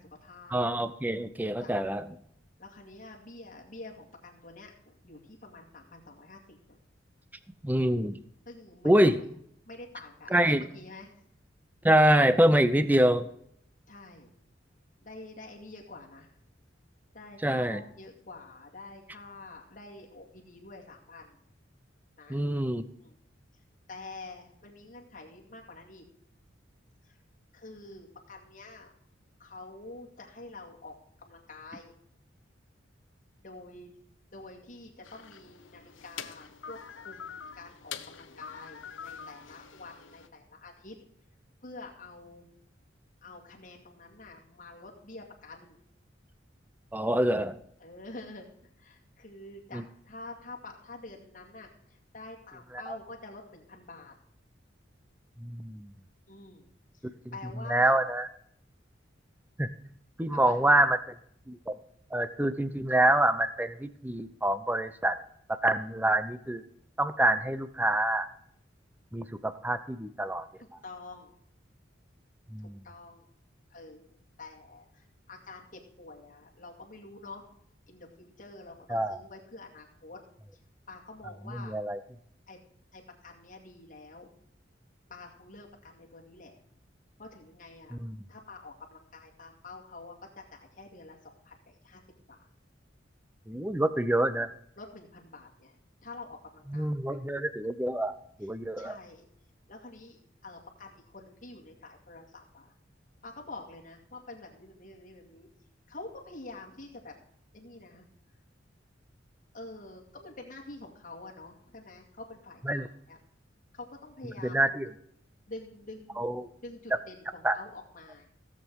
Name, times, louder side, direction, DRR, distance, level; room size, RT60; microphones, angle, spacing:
voice 1, 0.0-0.7 1.6-1.8 2.6-6.8 8.5-9.0 9.7-11.1 13.9-14.3 15.0-16.4 17.1-21.4 22.2-22.4 23.0-23.2 23.9-26.1 27.0-27.2 27.5-28.9 29.4-31.9 33.4-34.0 34.3-41.0 41.6-42.4 43.2-45.8 47.8-48.5 48.8-54.1 56.3-56.7 56.9-58.0 60.3-60.6 70.6-71.3 72.6-73.2 73.7-77.4 77.9-80.2 80.9-81.8 82.5-82.6 82.9-84.3 85.1-86.5 87.2-88.0 88.3-92.0 92.3-92.5 93.5-93.7 94.8-95.8 96.0-97.2 98.8-99.3 99.7-102.7 103.2-105.5 105.9-107.1 107.5-108.1 109.5-113.2 113.7-114.7 115.5-116.3 116.6-118.3, left 2 dB, 45° left, -1 dB, 2.2 m, -47 dB
voice 2, 0.5-2.1 7.6-8.2 8.8-9.2 10.3-10.7 11.8-13.3 17.4-17.8 22.3-22.9 46.9-47.6 49.7-49.8 55.4-55.9 57.7-58.3 59.6-59.7 60.2-61.0 61.5-61.7 62.1-65.2 65.5-66.6 67.0-68.3 69.1-70.5 72.5-72.8 78.9-79.2 81.7-82.0 87.9-88.2 93.5-94.5 96.7-98.1 98.4-99.0 112.6-112.9 114.4-114.9 116.2-116.5 117.4-117.6, right 1 dB, 10° right, 13 dB, 0.6 m, -26 dB
sound 1, 35.0-40.3, left 7 dB, 90° left, 0.8 m, -45 dB
16.0 x 7.5 x 4.7 m, 0.69 s
head